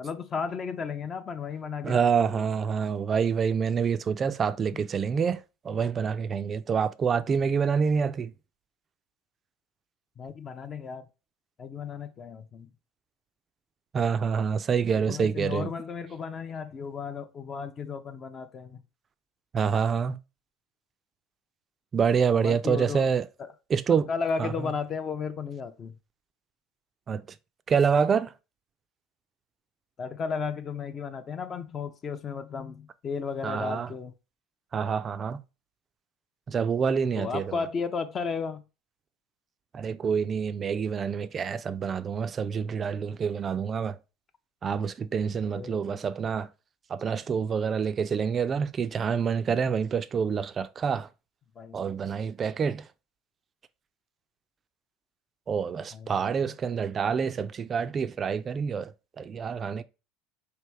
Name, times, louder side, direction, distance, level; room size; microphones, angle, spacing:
voice 1, 0.0-2.4 7.3-7.4 10.2-11.1 11.6-12.7 14.9-18.8 22.3-23.1 23.9-25.9 30.0-34.1 37.2-38.6 45.5-46.0 51.6-52.0 55.9-56.1, left 5 dB, 35° left, 0.5 m, -34 dB
voice 2, 1.8-8.3 13.9-15.7 19.5-20.2 21.9-23.3 23.7-24.1 24.4-24.7 27.1-27.2 27.7-28.3 33.4-33.9 34.7-35.4 36.5-37.6 39.7-44.0 44.6-46.5 46.9-51.1 51.7-52.9 55.5-58.9 59.2-59.8, right 6 dB, 35° right, 0.3 m, -27 dB
3.3 x 2.7 x 4.6 m
hypercardioid pair, 75°, 0 cm